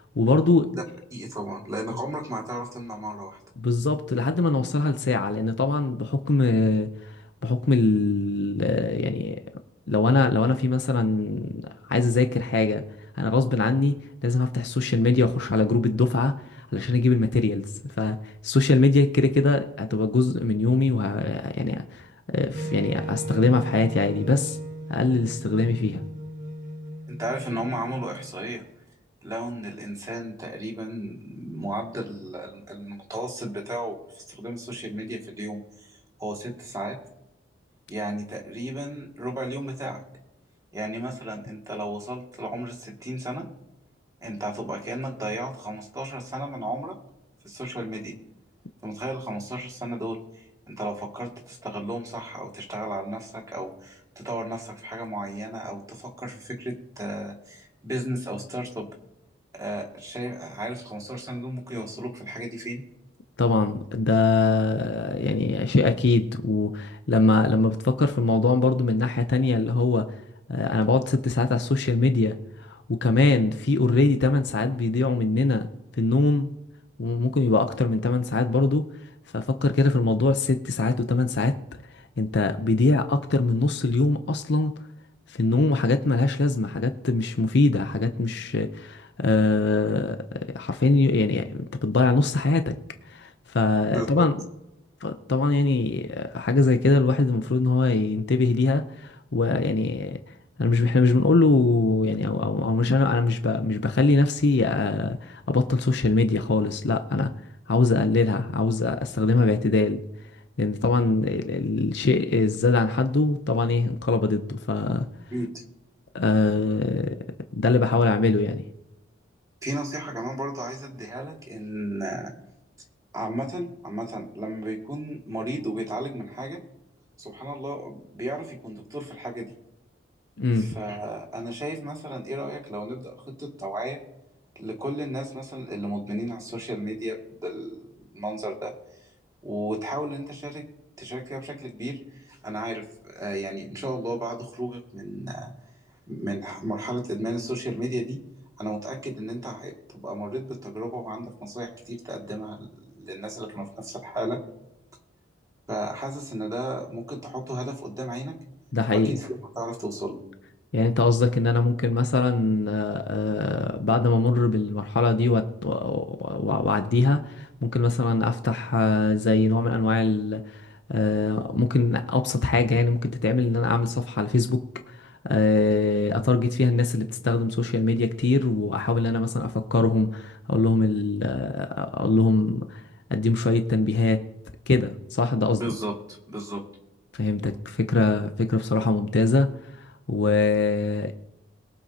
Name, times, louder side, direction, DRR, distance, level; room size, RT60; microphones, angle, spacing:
voice 1, 0.2-0.7 3.6-7.1 7.4-9.4 9.9-12.8 13.1-17.6 18.0-22.1 22.3-24.6 24.9-26.0 63.4-70.1 70.5-72.4 72.7-75.7 76.0-76.5 77.0-78.8 79.3-81.5 82.2-84.7 85.4-90.2 90.5-92.7 93.1-93.3 93.5-94.3 95.0-100.2 100.6-107.3 107.7-110.0 110.6-115.1 116.1-117.2 117.5-118.6 130.4-130.7 158.7-159.2 160.7-170.6 170.9-182.8 183.1-184.2 184.7-185.6 187.2-189.5 190.1-191.1, left 3 dB, 65° left, 8 dB, 0.7 m, -22 dB
voice 2, 1.1-3.4 27.1-28.6 29.2-35.9 36.2-37.0 37.9-40.0 40.7-43.4 44.2-47.0 47.4-48.2 48.8-58.9 59.5-62.8 93.9-94.3 115.3-115.6 119.6-122.3 123.1-126.6 127.2-129.5 130.6-134.0 134.6-138.7 139.4-140.6 141.0-145.5 146.1-148.2 148.6-154.4 155.7-158.3 158.9-160.2 185.6-186.6, right 1 dB, 20° right, 0 dB, 2.2 m, -34 dB
Wind instrument woodwind instrument, 22.5-28.6, right 1 dB, 45° right, 1.4 m, -36 dB
22.0 x 7.5 x 2.8 m, 0.90 s
head